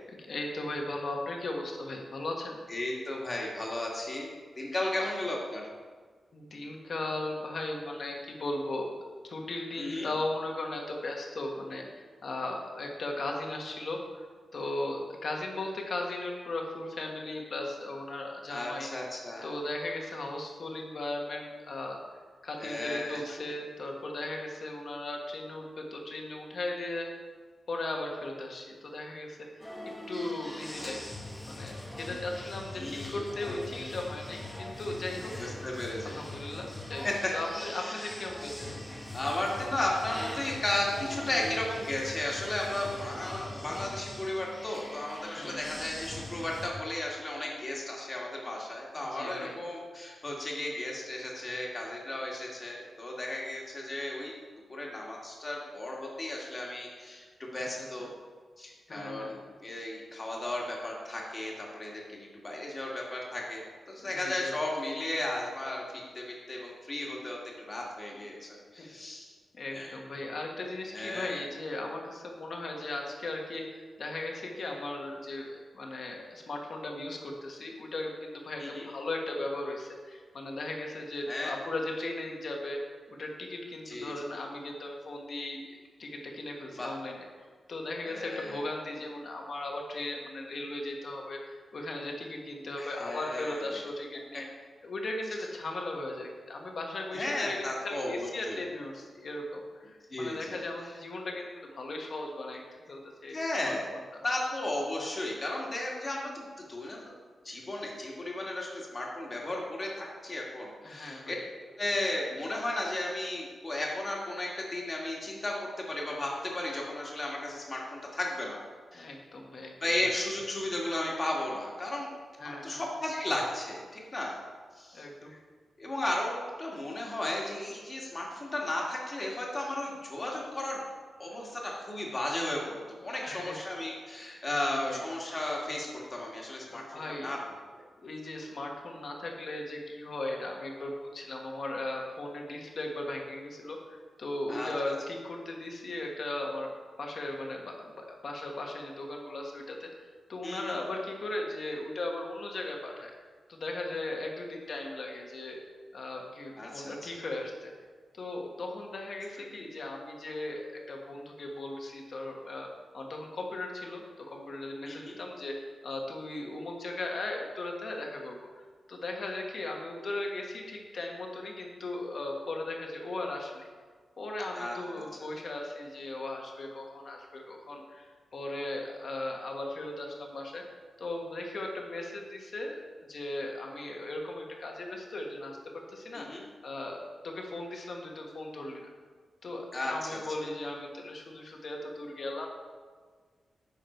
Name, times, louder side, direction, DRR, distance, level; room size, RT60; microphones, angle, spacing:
voice 1, 0.1-2.6 5.0-5.1 6.3-8.9 9.3-14.3 14.5-18.9 19.4-22.0 22.4-27.1 27.7-31.2 31.5-35.3 36.0-37.1 37.3-38.8 45.4-45.8 49.0-49.6 57.8-57.9 58.9-59.4 64.0-64.6 68.8-68.9 69.5-82.8 83.1-85.6 86.0-87.2 87.7-94.5 94.8-103.7 104.1-104.2 110.8-111.4 118.9-119.8 122.4-122.8 124.9-125.3 133.2-133.6 134.6-135.0 136.7-137.3 138.0-146.7 147.0-149.9 150.3-153.1 153.5-155.6 155.9-157.7 158.1-162.7 162.9-168.6 168.9-173.7 174.2-180.6 181.0-182.8 183.1-185.6 185.9-188.9 189.4-192.5, left 2 dB, 50° left, 1 dB, 1.6 m, -37 dB
voice 2, 2.7-4.3 4.6-5.7 9.8-10.1 18.5-19.4 22.6-23.2 32.7-33.3 35.4-36.2 37.0-37.1 37.8-38.1 39.1-54.4 54.7-58.1 58.6-69.2 69.7-69.9 70.9-71.5 78.6-78.9 81.3-81.5 83.9-84.1 86.8-86.9 88.0-88.6 92.8-93.8 97.1-98.6 100.1-100.6 103.3-103.9 104.2-107.0 107.4-111.4 111.8-118.6 118.9-119.1 119.8-122.2 122.4-124.4 124.8-125.4 125.8-130.8 131.2-132.8 133.0-137.4 137.7-137.8 144.5-144.7 150.4-150.8 156.6-157.2 164.9-165.2 174.5-175.3 186.1-186.4 189.7-190.2, left 1 dB, 25° left, -2 dB, 2.0 m, -35 dB
sound 1, 29.6-46.7, left 1 dB, 5° left, 1.1 m, -42 dB
10.5 x 6.6 x 4.6 m, 1.5 s
wide cardioid pair, 155°, 0 cm